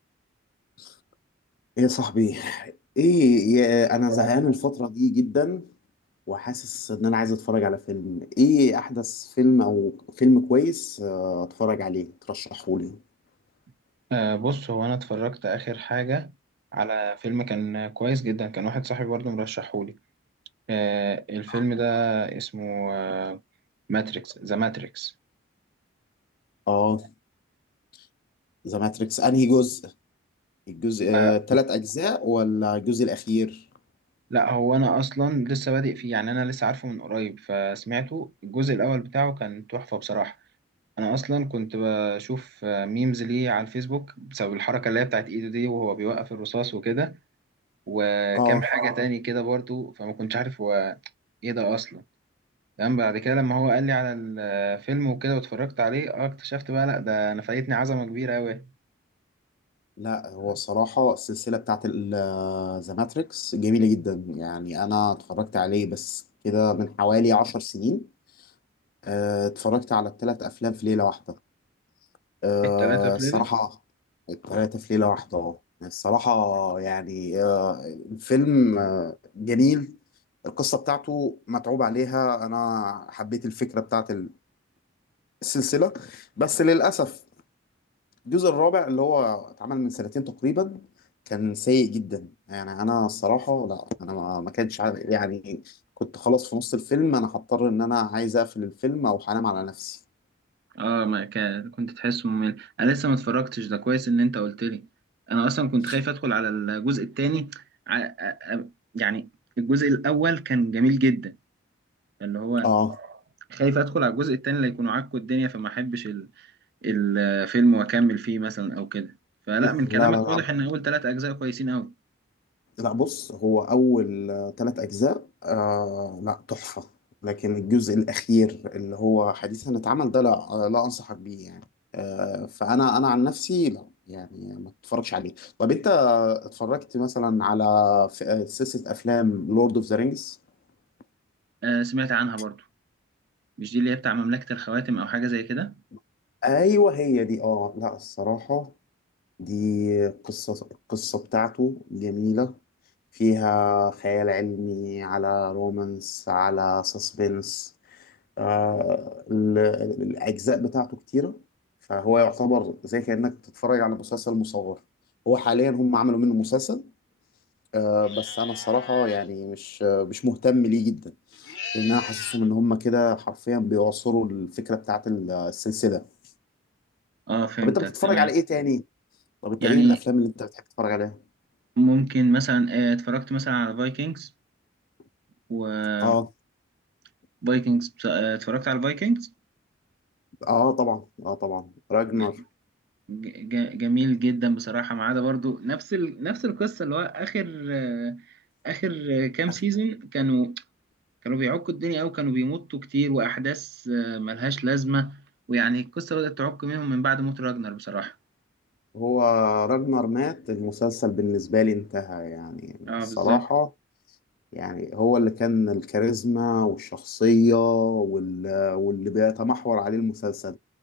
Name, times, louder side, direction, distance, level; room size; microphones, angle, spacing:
voice 1, 1.8-5.7 6.3-13.0 21.5-21.6 26.7-27.0 28.6-29.9 30.7-33.6 48.3-48.6 60.0-68.1 69.0-71.2 72.4-73.7 74.3-80.0 80.4-84.3 85.4-87.2 88.3-90.9 91.3-95.6 96.0-100.0 112.6-113.0 119.6-120.4 122.8-126.9 127.2-131.6 131.9-140.4 146.4-148.7 149.4-152.5 153.2-157.7 158.4-161.4 161.9-163.4 163.6-164.8 165.3-166.9 167.7-171.1 171.7-176.0 177.6-178.8 179.4-180.5 180.8-181.2 186.0-186.3 190.4-192.4 208.9-212.9 213.2-213.7 214.5-220.6, left 4 dB, 45° left, 0.3 m, -24 dB
voice 2, 3.9-4.5 14.1-16.3 16.7-20.0 20.7-23.4 23.9-25.1 31.1-31.3 34.3-40.3 41.0-47.2 47.9-51.0 51.4-52.0 52.8-58.6 72.8-73.5 100.8-104.9 105.3-109.3 109.6-111.4 112.2-112.7 113.5-116.3 116.8-119.1 119.5-121.9 141.6-142.6 143.6-145.8 177.3-178.3 179.6-180.0 181.8-184.3 185.5-186.2 187.4-189.3 192.1-192.3 193.1-198.2 198.6-200.6 201.2-205.2 205.5-208.1 212.9-213.5, right 4 dB, 55° right, 0.4 m, -25 dB
sound 1, 168.0-169.3 171.3-172.5, left 6 dB, 70° left, 0.9 m, -36 dB
3.1 x 2.4 x 3.8 m
head